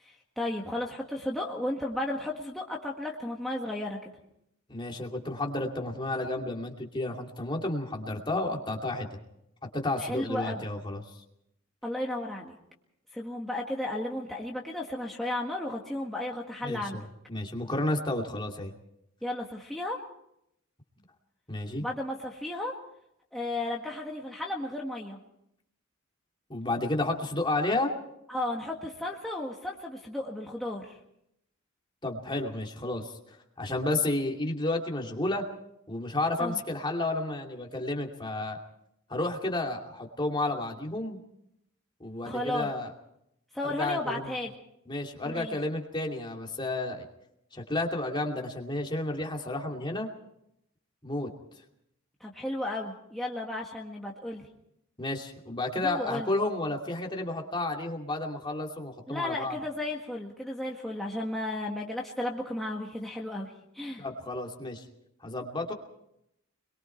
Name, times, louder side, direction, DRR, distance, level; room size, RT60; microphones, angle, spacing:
voice 1, 0.0-4.1 10.0-10.6 11.8-12.6 13.1-17.0 19.2-20.0 21.8-22.8 23.3-25.2 28.3-31.0 36.4-36.6 42.2-42.7 43.5-44.5 45.2-45.6 52.2-54.5 55.7-56.3 59.1-64.0, left 1 dB, ahead, -3 dB, 1.8 m, -34 dB
voice 2, 4.7-9.1 9.7-11.0 16.6-17.0 17.3-18.7 21.5-21.8 26.5-27.9 32.0-33.2 33.6-35.4 35.9-38.6 39.1-41.2 42.0-42.9 43.6-44.3 44.9-47.1 47.5-50.1 51.0-51.3 55.0-59.6 64.0-64.8 65.2-65.7, left 2 dB, 25° left, 1 dB, 2.7 m, -31 dB
26.0 x 22.5 x 4.6 m, 0.78 s
head